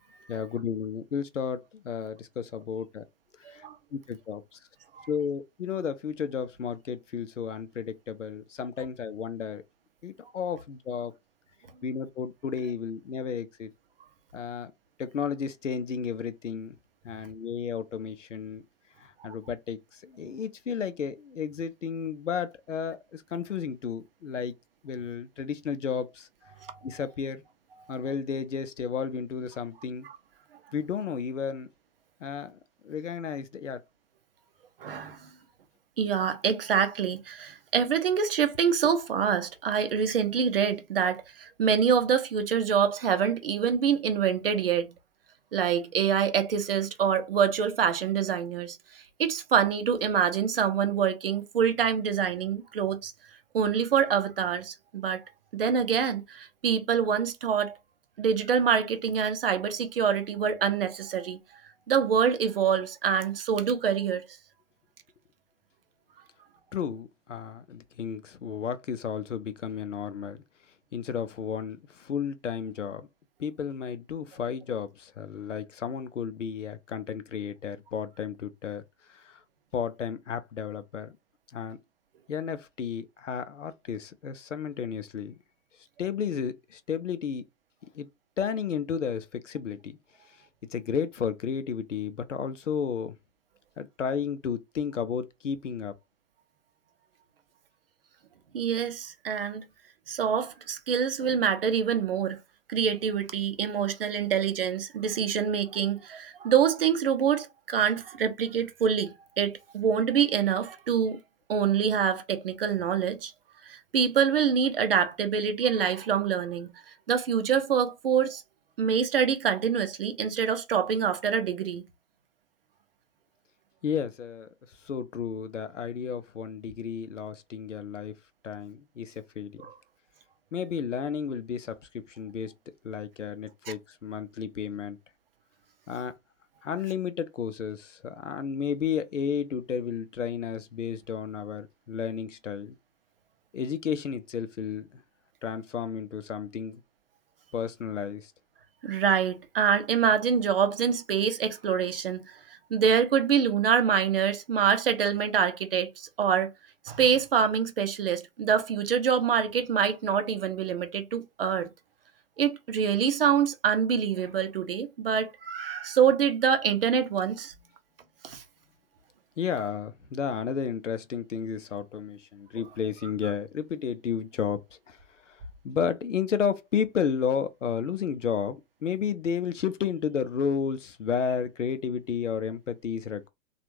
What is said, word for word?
Yeah, good evening. We'll start uh, discuss about uh, future jobs. So, you know, the future jobs market feels so unpredictable. Sometimes I wonder, it of job we know to- today will never exist. Uh, Technology is changing everything, and A I automation and robotics. It feel like a exiting, but uh, it's confusing too. Like, will traditional jobs disappear, or will they just evolve into the something we don't know even uh, recognized yet? Yeah, exactly. Everything is shifting so fast. I recently read that many of the future jobs haven't even been invented yet, like A I ethicists or virtual fashion designers. It's funny to imagine someone working full time designing clothes only for avatars. But then again, people once thought digital marketing and cybersecurity were unnecessary. The world evolves, and so do careers. True, uh, the king's work is also become a normal. Instead of one full-time job, people might do five jobs. Uh, like someone could be a content creator, part-time tutor, part-time app developer, and N F T uh, artist uh, simultaneously. Stability, stability, it turning into the flexibility. It's a great for creativity, but also uh, trying to think about keeping up. Yes, and soft skills will matter even more. Creativity, emotional intelligence, decision making, those things robots can't replicate fully. It won't be enough to only have technical knowledge. People will need adaptability and lifelong learning. The future workforce may study continuously instead of stopping after a degree. Yes, uh, so true. The idea of one degree lasting a lifetime is a failing. Maybe learning will be subscription based, like a Netflix monthly payment, uh, unlimited courses, and maybe A I tutor will train us based on our learning style. Education itself will transform into something personalized. Right, and imagine jobs in space exploration. There could be lunar miners, Mars settlement architects, or space farming specialists. The future job market might not even be limited to Earth. It really sounds unbelievable today, but so did the internet once. Yeah, the another interesting thing is automation replacing uh, repetitive jobs. But instead of people lo- uh, losing job, maybe they will shift into the roles where creativity or empathy is required.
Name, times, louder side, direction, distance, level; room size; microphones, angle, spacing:
voice 1, 0.3-3.0 3.5-3.6 3.9-4.6 5.1-9.6 10.0-11.1 11.8-13.7 14.3-14.7 15.0-16.7 17.0-18.6 19.0-24.5 24.8-26.3 26.8-27.4 27.9-30.1 30.7-31.7 32.2-32.6 32.8-33.8 66.7-70.4 70.9-73.1 73.4-78.8 79.1-79.3 79.7-81.1 81.5-81.8 82.3-85.3 86.0-87.4 87.9-88.1 88.4-90.0 90.7-93.1 93.8-95.9 123.8-124.5 124.9-128.1 128.4-129.5 130.5-131.8 132.2-132.5 132.8-135.0 135.9-136.1 136.6-142.7 143.5-144.9 145.4-146.8 147.5-148.3 169.4-174.6 174.9-175.0 175.3-175.4 175.6-183.3, left 7 dB, 70° left, 0.6 m, -32 dB
voice 2, 34.8-35.3 36.0-44.9 45.5-53.1 53.5-55.2 55.5-57.8 58.2-61.4 61.9-64.4 98.5-99.6 100.1-102.4 102.7-111.2 111.5-113.3 113.6-116.7 117.1-118.4 118.8-121.8 129.6-129.7 133.7-133.8 148.8-156.5 156.8-161.7 162.4-167.5 168.2-168.4, right 7 dB, 45° right, 0.7 m, -26 dB
3.3 x 2.4 x 3.0 m
figure-of-eight pair, 120°, 39 cm